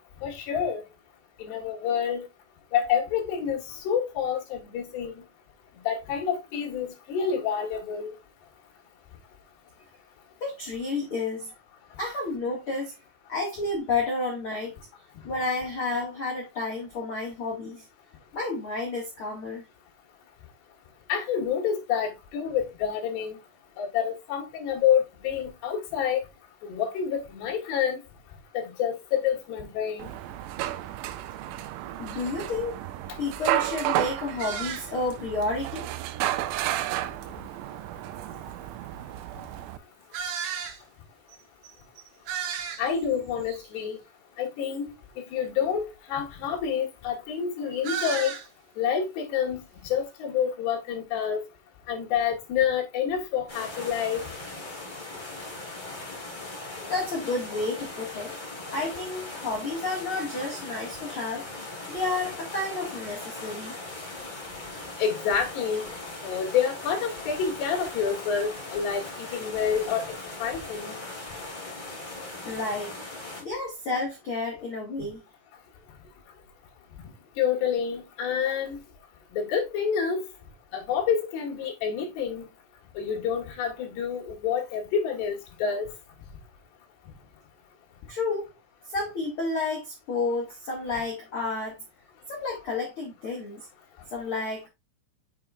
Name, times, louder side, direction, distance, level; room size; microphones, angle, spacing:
voice 1, 0.2-0.8 1.4-2.3 2.7-5.2 5.9-8.1 21.1-23.4 23.8-26.2 26.6-28.0 28.5-30.1 42.8-44.0 44.4-44.9 45.2-48.3 48.8-49.6 49.8-51.4 51.9-54.2 65.0-65.9 66.2-70.1 70.4-71.0 77.4-78.8 79.3-80.3 80.7-82.5 83.0-85.9, left 7 dB, 70° left, 3.5 m, -28 dB
voice 2, 10.4-11.5 12.0-12.9 13.3-14.8 15.2-17.8 18.3-19.6 32.0-32.7 33.2-35.9 56.8-58.3 58.7-61.5 61.9-63.7 72.4-73.0 73.4-75.2 88.1-88.5 88.9-91.8 92.3-93.6 94.1-94.7, left 3 dB, 90° left, 1.2 m, -31 dB
sound 1, 30.0-39.8, right 14 dB, 90° right, 3.0 m, -32 dB
sound 2, 32.1-32.3 32.8-32.9 33.2-33.5 34.4-35.1 35.4-35.5 37.2-37.3 38.2-38.3 40.1-40.8 41.3-41.4 41.6-41.7 42.0-43.1 43.5-43.9 47.8-48.5, right 7 dB, 70° right, 2.9 m, -34 dB
sound 3, 53.5-73.4, left 2 dB, 20° left, 1.2 m, -39 dB
6.9 x 6.8 x 2.4 m
omnidirectional pair, 5.4 m